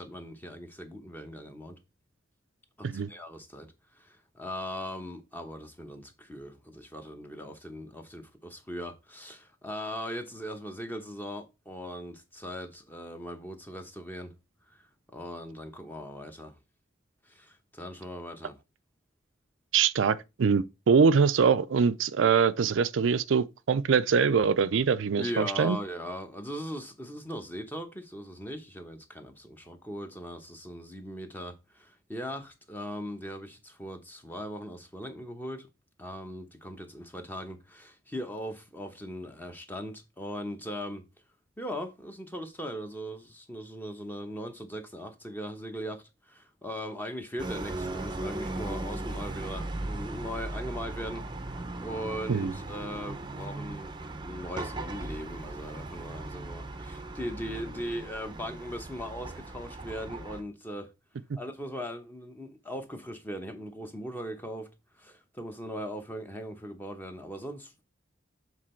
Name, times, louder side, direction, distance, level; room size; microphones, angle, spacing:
voice 1, 0.0-1.8 2.8-14.3 14.7-16.6 17.2-18.6 25.2-35.7 36.0-41.0 41.6-51.3 51.8-60.9 61.3-64.7 65.0-67.8, equal, 10° left, 0.9 m, -39 dB
voice 2, 19.7-25.8 52.3-52.5, right 6 dB, 70° right, 0.4 m, -23 dB
sound 1, 47.4-60.4, right 2 dB, 25° right, 0.6 m, -38 dB
7.4 x 4.0 x 4.4 m
head